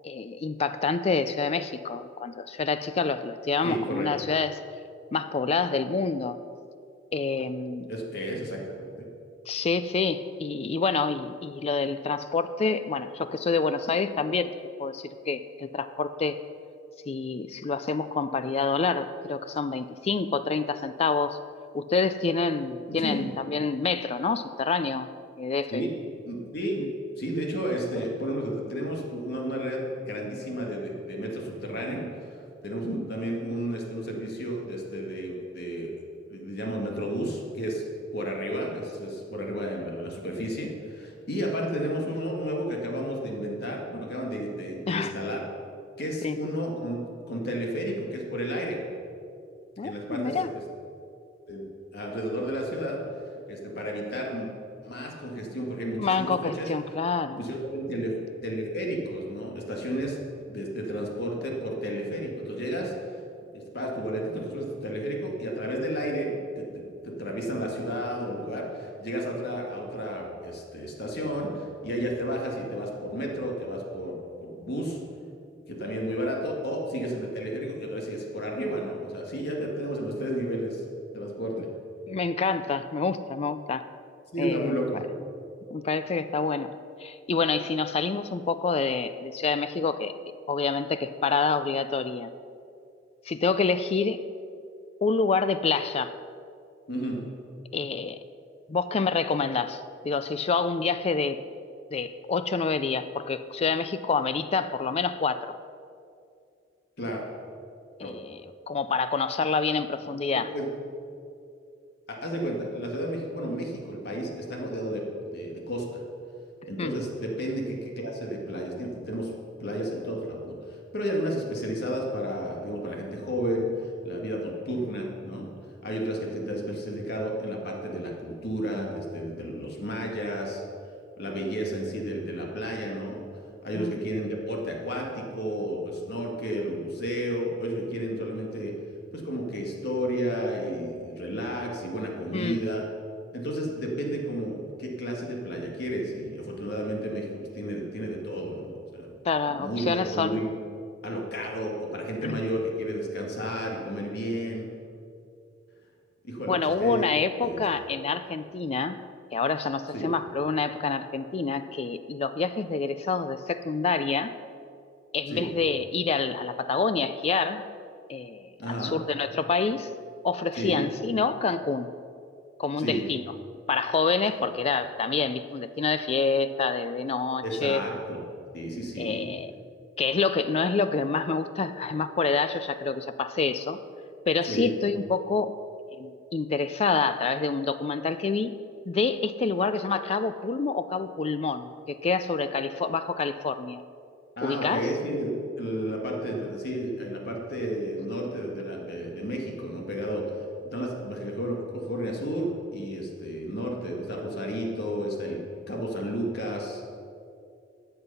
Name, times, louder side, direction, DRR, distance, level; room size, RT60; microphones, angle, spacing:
voice 1, 0.0-4.6 5.1-6.4 7.1-7.8 9.5-14.5 14.8-16.4 17.1-21.4 21.7-25.1 25.4-25.8 26.8-26.9 44.9-45.1 46.2-46.4 49.8-50.5 56.0-57.4 82.1-83.8 84.4-84.8 85.7-86.7 87.0-90.1 90.5-92.3 93.3-94.2 95.0-96.1 97.7-98.2 98.7-101.4 101.9-105.6 108.0-108.4 108.7-110.5 116.8-116.9 133.8-134.0 142.3-142.6 149.2-150.4 152.2-152.4 156.5-159.0 159.3-164.3 165.1-167.6 168.1-169.9 170.2-171.9 172.6-173.2 173.7-177.8 179.0-179.5 180.0-183.8 184.3-185.6 186.0-188.5 188.9-193.8 194.4-194.8, left 4 dB, 35° left, 13 dB, 0.4 m, -27 dB
voice 2, 3.6-4.1 7.9-8.6 9.0-9.1 22.9-23.3 25.7-25.9 26.3-26.9 27.2-35.9 36.3-37.8 38.1-45.4 46.0-47.0 47.3-48.8 49.8-50.6 51.5-51.7 51.9-53.0 53.5-54.5 54.8-56.7 57.4-60.2 60.5-62.9 63.5-75.0 75.7-80.8 81.1-81.7 84.3-85.1 96.9-97.2 107.0-107.2 108.0-108.1 110.1-110.7 112.1-116.0 116.6-119.3 119.6-125.5 125.8-130.6 131.2-133.2 133.6-138.8 139.1-142.8 143.3-149.1 149.6-150.5 151.0-154.7 156.2-157.1 157.4-157.6 159.9-160.1 165.3-165.5 168.6-169.0 170.6-170.8 172.8-173.0 177.4-178.2 178.5-179.3 184.5-184.7 194.4-206.8, equal, 60° left, 1 dB, 1.9 m, -32 dB
13.0 x 7.9 x 5.6 m, 2.4 s
head